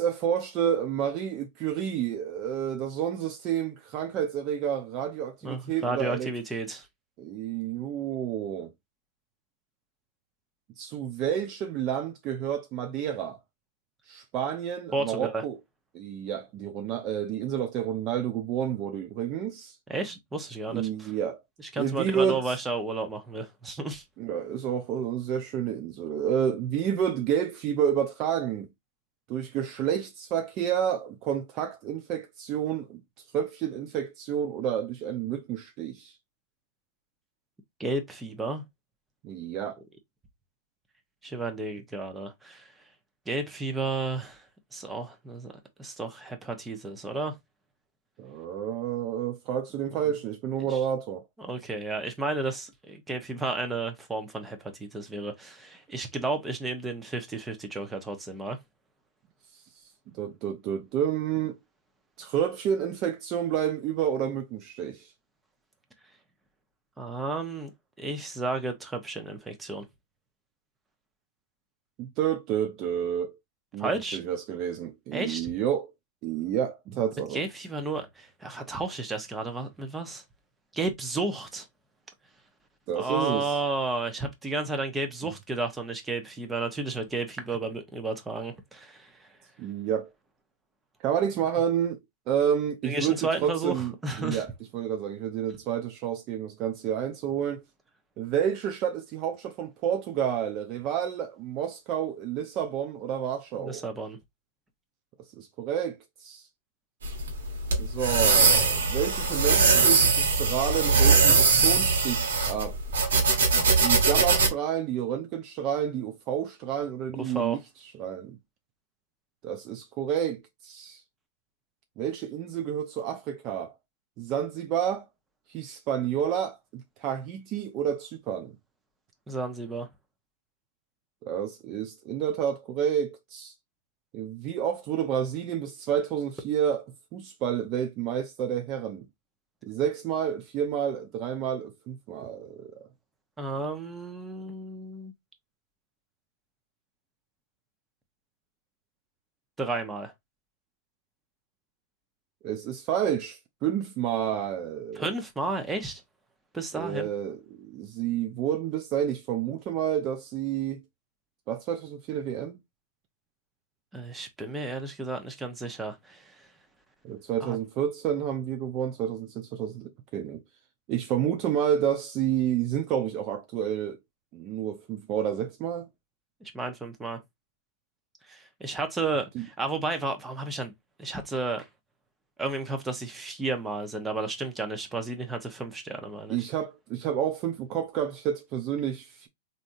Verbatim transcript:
erforschte Marie Curie äh, das Sonnensystem, Krankheitserreger, Radioaktivität? Radioaktivität. Jo. Zu welchem Land gehört Madeira? Spanien, Portugal. Marokko. Ja, die, äh, die Insel, auf der Ronaldo geboren wurde übrigens. Echt? Wusste ich gar nicht. Ja. Ich kann es mal lieber nur, weil ich da Urlaub machen will. Ja, ist auch eine sehr schöne Insel. Äh, wie wird Gelbfieber übertragen? Durch Geschlechtsverkehr, Kontaktinfektion, Tröpfcheninfektion oder durch einen Mückenstich? Gelbfieber? Ja. Ich überlege gerade. Gelbfieber ist auch, ist doch Hepatitis, oder? Äh, fragst du den Falschen, ich bin nur Moderator. Okay, ja, ich meine, dass Gelbfieber eine Form von Hepatitis wäre. Ich glaube, ich nehme den fünfzig fünfzig Joker trotzdem mal. Da, da, da, da. Tröpfcheninfektion bleiben über oder Mückenstich? Um, ich sage Tröpfcheninfektion. Da, da, da. Falsch? Wäre es gewesen. Echt? Jo. Ja, Tatsache. Mit Gelbfieber nur. Ja, vertausche ich das gerade mit was? Gelbsucht. Das oh, ist es. Ich habe die ganze Zeit an Gelbsucht gedacht und nicht Gelbfieber. Natürlich wird Gelbfieber über Mücken übertragen. Ja. Kann man nichts machen. Ähm, ich ich einen zweiten trotzdem, Versuch? Ja, ich wollte gerade sagen, ich würde dir eine zweite Chance geben, das Ganze hier einzuholen. Welche Stadt ist die Hauptstadt von Portugal? Reval, Moskau, Lissabon oder Warschau? Lissabon. Das ist korrekt. So. Welche vermesslichen Strahlen hält die Ozonschicht ab? Die Gammastrahlen, die Röntgenstrahlen, die U V-Strahlen oder die U V. Lichtstrahlen? Das ist korrekt. Welche Insel gehört zu Afrika? Sansibar, Hispaniola, Tahiti oder Zypern? Sansibar. Das ist in der Tat korrekt. Wie oft wurde Brasilien bis zweitausendvier Fußball-Weltmeister der Herren? Sechsmal, viermal, dreimal, fünfmal. Ähm... Dreimal. Es ist falsch. Fünfmal. Fünfmal? Echt? Bis dahin? Äh, sie wurden bis dahin. Ich vermute mal, dass sie... War zweitausendvier eine W M? Ich bin mir ehrlich gesagt nicht ganz sicher. zweitausendvierzehn ah. haben wir gewonnen, zweitausendzehn, zweitausend... Okay, nee. Ich vermute mal, dass sie... Die sind, glaube ich, auch aktuell nur fünfmal oder sechsmal. Ich meine fünfmal. Ich hatte... Ah, wobei, warum habe ich dann... Ich hatte... irgendwie im Kopf, dass sie viermal sind, aber das stimmt ja nicht. Brasilien hatte fünf Sterne, meine ich. Ich habe ich hab auch fünf im Kopf gehabt. Ich hätte persönlich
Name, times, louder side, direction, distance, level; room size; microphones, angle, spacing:
voice 1, 0.0-6.3 7.2-8.7 10.8-13.4 14.1-15.6 15.9-19.8 20.7-21.4 21.8-22.5 24.2-28.7 29.3-33.0 33.3-36.1 39.2-39.8 48.2-51.2 60.1-61.6 62.2-65.1 72.0-73.3 73.7-75.9 76.2-77.4 82.9-83.5 89.6-90.1 91.0-92.0 92.3-93.9 94.2-97.6 98.2-103.8 105.4-106.5 107.8-112.8 113.8-117.6 118.0-118.4 119.4-121.0 122.0-123.7 124.2-125.1 125.5-128.6 131.2-133.5 134.1-136.8 137.1-139.1 139.6-142.7 152.4-155.1 156.7-160.8 161.5-162.6 167.0-170.4 170.9-174.0 174.3-175.9 179.3-179.5 186.3-189.3, right 9 dB, 40° right, 0.5 m, -30 dB
voice 2, 5.4-6.9 14.9-15.5 19.9-21.1 21.7-24.0 37.8-38.6 41.2-42.6 43.3-44.4 44.7-45.5 45.8-47.3 50.7-50.8 51.4-58.6 67.0-67.7 68.0-69.8 73.8-74.2 75.1-75.5 77.3-80.2 80.7-81.7 82.9-89.3 92.8-94.4 103.5-104.2 117.2-117.6 129.3-129.9 143.4-145.1 149.6-150.1 155.0-156.0 156.5-157.1 163.9-166.5 167.4-167.6 176.4-177.2 178.3-180.7 181.0-181.7 182.4-186.4, right 3 dB, 10° right, 0.8 m, -32 dB
sound 1, 107.0-114.5, right 4 dB, 85° right, 1.3 m, -21 dB
3.4 x 2.7 x 2.6 m
hypercardioid pair, 130°, 0 cm